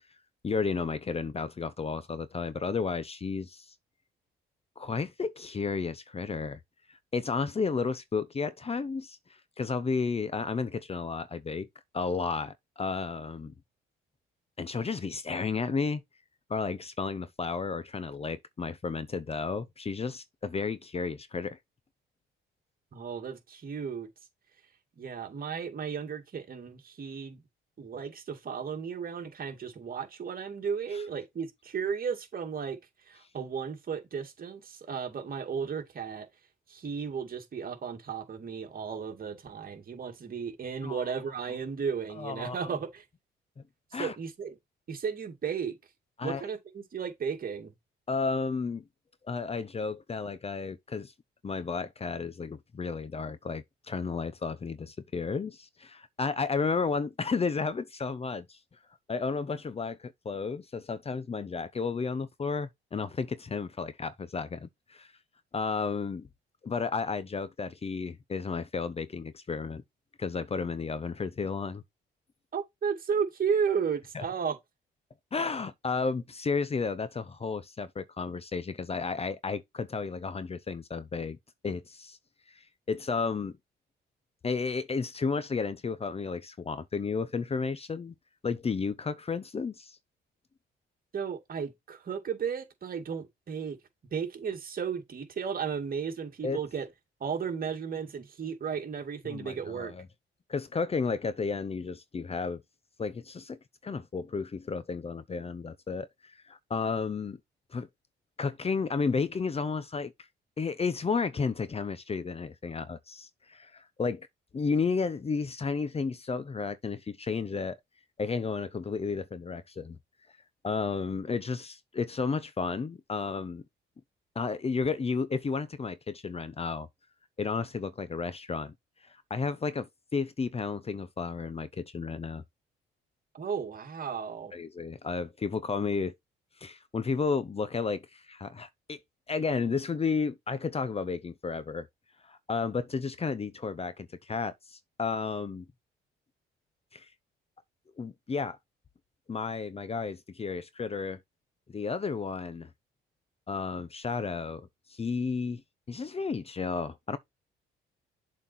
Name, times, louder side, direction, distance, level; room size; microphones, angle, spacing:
voice 1, 0.4-3.7 4.8-6.6 6.9-11.7 11.9-13.5 14.6-16.0 16.5-21.6 30.9-31.0 40.8-41.1 42.1-42.7 43.9-44.1 46.2-46.4 48.1-48.8 49.3-51.1 51.4-58.6 59.1-65.1 65.5-66.3 66.6-69.8 70.2-71.8 74.1-74.2 75.3-81.4 81.6-82.2 82.5-82.6 82.9-83.6 84.4-88.1 88.4-90.0 96.4-96.6 99.2-100.1 100.5-102.6 103.0-107.4 107.7-107.9 108.4-110.1 110.6-114.3 114.5-117.8 118.2-120.0 120.6-123.6 124.3-126.9 127.4-128.7 129.0-132.4 134.5-136.1 136.6-139.0 139.3-141.9 142.2-145.7 146.9-147.1 148.0-148.6 149.3-151.2 151.7-152.7 153.5-155.6 155.9-157.2, left 4 dB, 30° left, 0.8 m, -32 dB
voice 2, 22.9-24.1 25.0-27.4 27.8-32.8 33.1-36.3 36.7-43.0 43.9-44.5 44.9-45.8 46.2-47.7 72.5-74.6 91.1-93.8 94.1-96.9 97.2-99.9 133.3-134.5, right 6 dB, 45° right, 2.3 m, -34 dB
7.3 x 4.2 x 4.2 m
cardioid pair, 90°, 20 cm